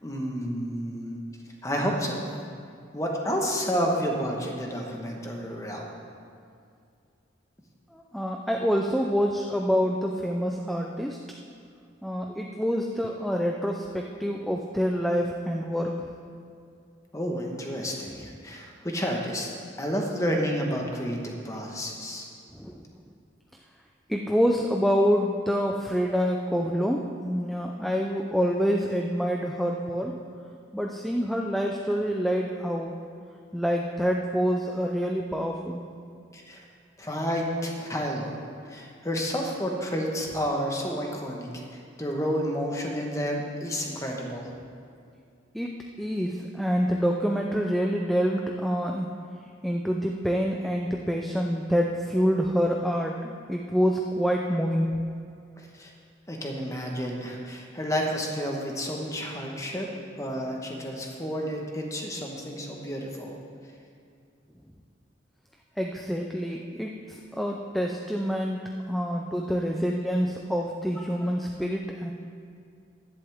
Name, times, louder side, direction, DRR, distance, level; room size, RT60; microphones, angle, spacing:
voice 1, 0.0-1.2 1.6-2.2 2.9-5.9 17.1-19.5 19.8-22.3 36.3-36.6 37.0-38.4 38.7-44.5 55.6-55.9 56.3-59.9 60.2-63.4, equal, 15° left, 0 dB, 1.3 m, -30 dB
voice 2, 7.9-11.2 12.0-16.1 22.5-22.9 24.1-30.2 30.7-32.9 33.5-35.8 45.5-49.1 49.6-54.9 65.8-72.1, equal, ahead, 0 dB, 0.4 m, -27 dB
15.5 x 11.0 x 3.6 m, 2.4 s
head